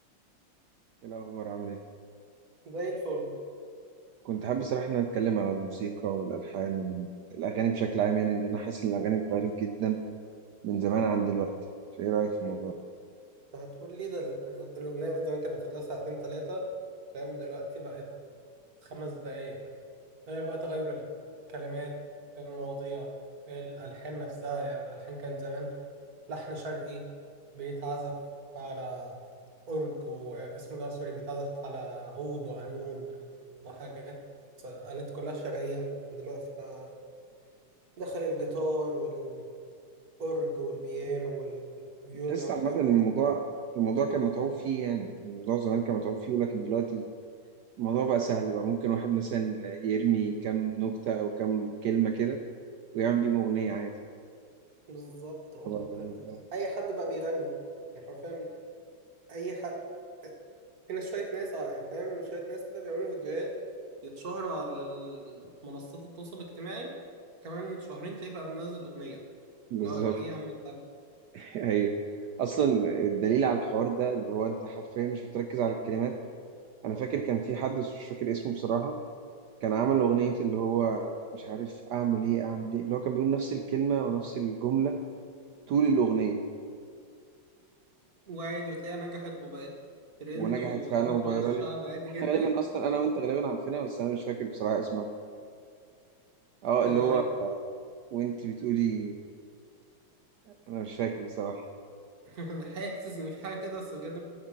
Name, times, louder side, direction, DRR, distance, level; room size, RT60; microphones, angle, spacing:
voice 1, 1.0-1.8 4.2-10.0 10.6-11.5 12.0-12.7 42.3-43.5 43.7-47.0 47.8-52.4 52.9-53.9 55.7-56.4 69.7-70.2 71.3-72.0 72.4-76.1 76.8-79.0 79.6-85.0 85.7-86.4 90.3-91.7 92.2-95.1 96.6-97.6 98.1-99.1 100.7-101.7, right 7 dB, 75° right, 5 dB, 0.9 m, -29 dB
voice 2, 2.6-3.3 12.4-12.6 13.5-16.7 17.1-18.1 18.8-19.6 20.3-21.1 21.5-22.0 22.3-23.1 23.5-25.8 26.3-27.1 27.5-28.2 28.5-29.1 29.7-33.1 33.6-34.2 34.6-36.9 38.0-39.5 40.2-43.0 54.9-57.6 57.9-58.5 59.3-59.8 60.2-60.4 60.9-63.5 64.0-66.9 67.4-69.2 69.8-70.8 88.3-89.7 90.2-92.5 96.8-97.2 102.2-104.2, right 1 dB, 50° right, 1 dB, 1.5 m, -36 dB
9.6 x 6.2 x 7.4 m, 2.3 s
omnidirectional pair, 2.3 m